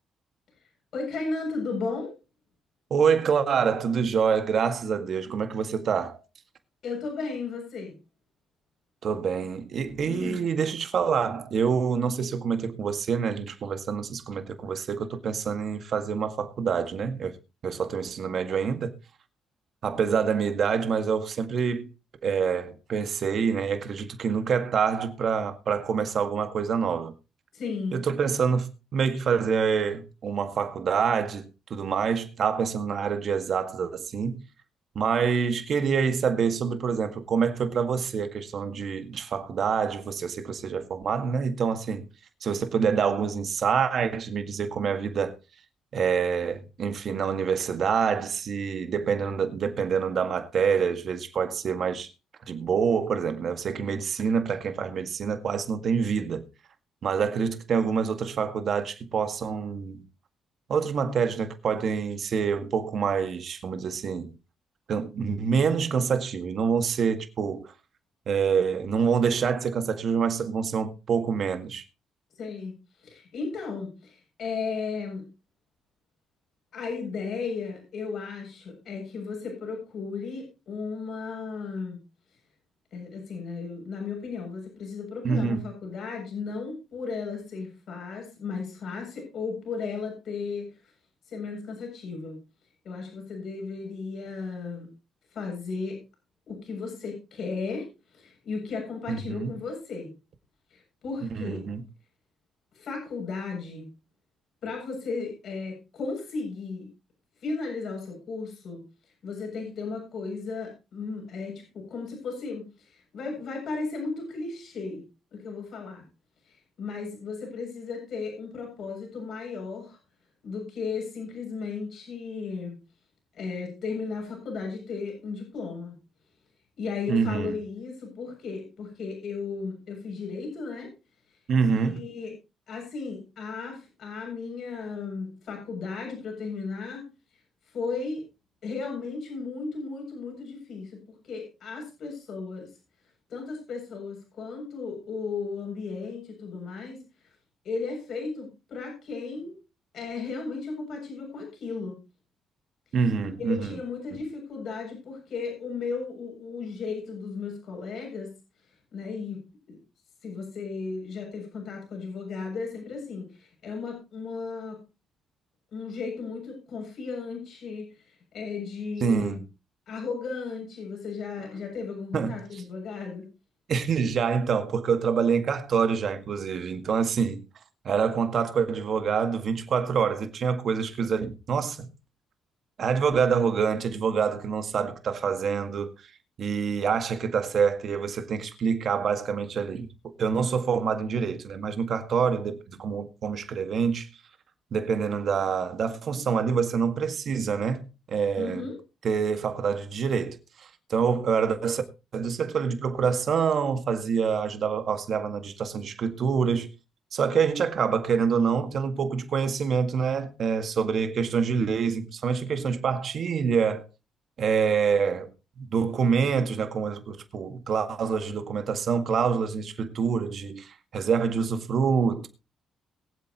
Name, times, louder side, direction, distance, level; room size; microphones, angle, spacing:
voice 1, 0.9-2.1 6.8-7.9 10.1-10.4 27.5-28.0 72.4-72.7 73.0-75.3 76.7-82.0 82.9-90.7 91.3-92.4 92.8-94.9 95.3-96.0 96.5-100.1 100.7-101.6 102.7-103.9 104.6-106.9 107.4-108.8 109.2-115.0 115.3-116.0 116.5-120.0 120.4-122.8 123.3-126.0 126.8-130.9 131.7-132.3 132.7-137.0 137.7-138.2 138.6-142.7 143.3-147.0 147.6-149.6 149.9-152.0 153.4-158.3 158.9-159.4 159.7-159.8 160.2-164.8 165.7-169.3 169.9-173.3 198.4-198.8, left 4 dB, 65° left, 7.3 m, -35 dB
voice 2, 2.9-6.2 9.0-17.4 17.6-18.9 19.8-21.9 22.2-27.1 27.9-34.4 35.0-42.1 42.4-45.3 45.9-52.1 52.5-56.5 57.0-60.0 60.7-64.4 64.9-67.7 68.3-71.8 85.2-85.6 99.1-99.5 101.3-101.8 127.1-127.5 131.5-132.0 152.9-153.8 154.1-154.2 169.0-169.4 172.1-172.6 173.7-177.4 177.8-181.9 182.8-185.9 186.4-189.9 190.2-194.1 194.7-198.7 199.0-201.8 202.1-206.7 207.1-213.9 214.4-215.3 215.6-222.3, right 6 dB, 60° right, 1.9 m, -26 dB
22.0 x 8.0 x 3.0 m
cardioid pair, 90°, 0 cm